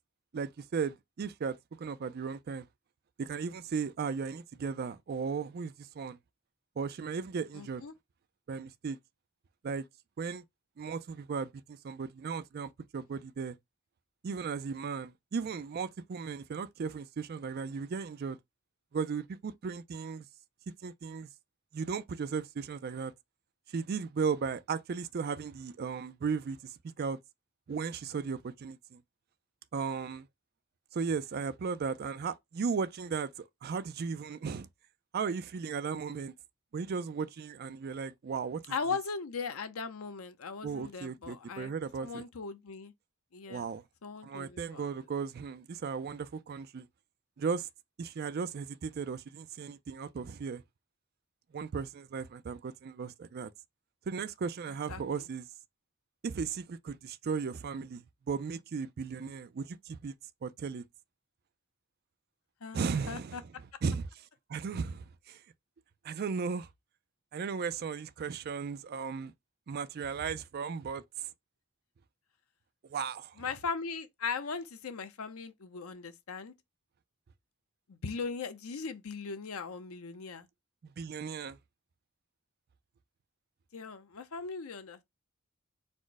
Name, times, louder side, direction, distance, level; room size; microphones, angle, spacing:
voice 1, 0.3-2.7 3.2-6.2 6.8-7.8 8.5-9.0 9.6-9.9 10.2-10.4 10.8-13.6 14.2-18.4 18.9-20.3 20.8-21.3 21.7-23.1 23.7-27.2 27.7-29.0 29.7-30.3 30.9-34.7 35.1-36.3 36.7-38.6 40.6-42.2 43.5-43.8 44.2-46.9 47.4-47.7 48.0-50.6 51.5-53.5 54.1-55.5 56.2-60.1 60.4-60.8 62.7-63.4 63.8-64.1 64.5-65.4 66.0-66.7 67.3-69.3 69.7-71.3 72.9-73.4 80.8-81.6, right 5 dB, 45° right, 0.3 m, -36 dB
voice 2, 7.5-7.9 38.7-41.7 42.0-42.9 43.3-43.7 44.0-44.9 54.9-55.3 62.6-63.4 73.4-76.5 77.9-80.5 83.7-85.0, left 5 dB, 80° left, 0.6 m, -39 dB
4.3 x 2.0 x 4.6 m
head